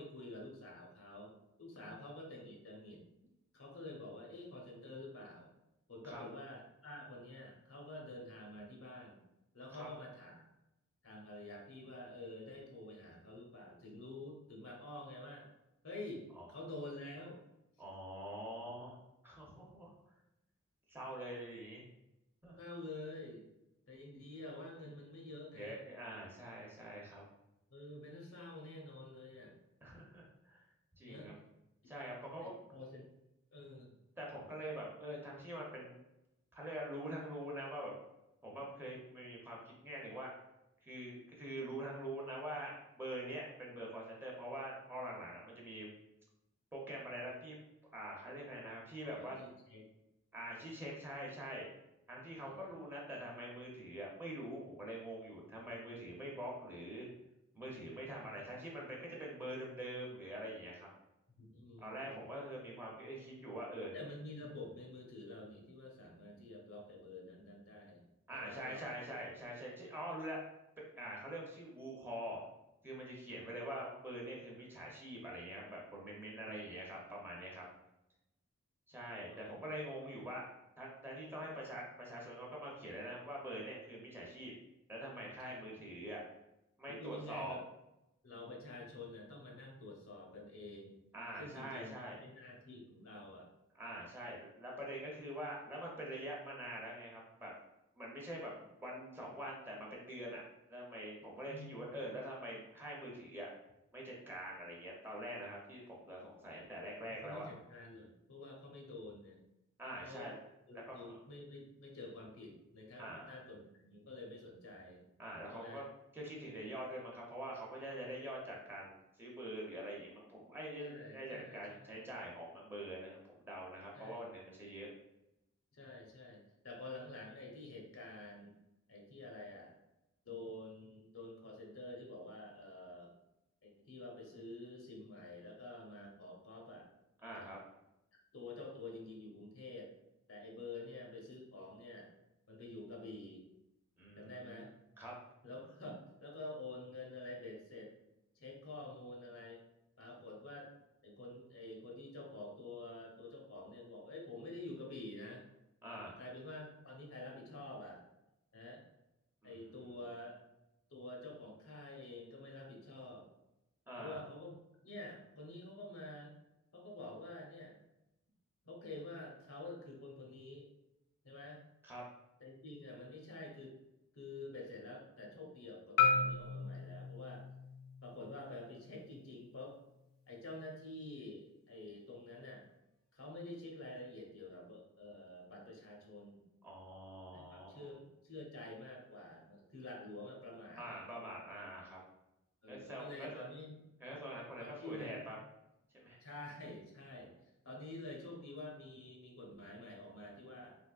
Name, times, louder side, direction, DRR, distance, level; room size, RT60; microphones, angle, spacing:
voice 1, 0.0-3.0 3.5-5.5 5.9-9.2 9.5-10.4 11.0-15.5 15.8-17.4 22.6-23.5 23.9-25.8 27.7-29.6 31.0-31.3 32.4-33.1 33.5-33.9 49.0-49.9 52.4-52.7 61.3-62.2 63.8-68.0 68.3-68.9 73.2-73.5 79.3-79.6 85.4-85.7 86.9-87.6 88.2-91.0 91.4-93.5 101.5-102.0 107.1-109.4 110.0-110.3 110.7-115.1 115.5-115.8 120.8-122.0 123.9-124.3 125.7-128.5 128.9-129.7 130.2-133.1 133.6-136.9 137.4-137.5 138.3-139.9 140.3-142.1 142.5-143.4 144.2-144.7 145.4-148.0 148.4-149.6 150.0-150.7 151.0-155.4 156.2-158.0 158.5-158.8 159.4-160.4 160.9-163.3 164.0-164.6 164.8-166.3 166.7-167.8 168.6-170.7 171.2-171.6 172.4-173.8 174.1-177.5 178.0-179.8 180.3-182.7 183.1-186.4 187.3-191.0 192.6-193.8 194.6-195.2 196.2-197.4 197.6-200.8, left 2 dB, 75° left, 0 dB, 0.8 m, -49 dB
voice 2, 17.8-19.0 19.2-19.9 20.9-21.8 22.4-22.6 25.5-27.3 29.8-30.6 31.0-31.3 31.9-32.5 34.2-36.0 36.5-37.9 38.4-40.3 40.8-45.9 46.7-47.6 47.9-49.4 50.3-51.7 52.1-57.1 57.5-60.9 61.8-63.9 68.3-70.4 71.0-72.4 72.8-77.6 78.9-80.4 80.8-84.5 84.9-86.2 86.8-87.6 91.1-92.2 93.7-97.5 98.0-98.5 98.8-100.4 100.7-103.5 103.9-107.5 109.8-110.4 110.9-111.2 113.0-113.4 115.2-115.8 116.1-124.9 137.2-137.6 144.0-144.7 145.0-145.1 155.8-156.2 159.4-159.9 163.9-164.2 171.8-172.0 186.6-187.9 190.8-192.0 192.7-193.4 194.0-195.4 195.9-196.2, right 1 dB, 10° right, -3 dB, 0.6 m, -45 dB
Marimba xylophone, 176.0-180.1, left 5 dB, 50° left, 0.4 m, -36 dB
3.4 x 3.0 x 2.4 m, 0.88 s
head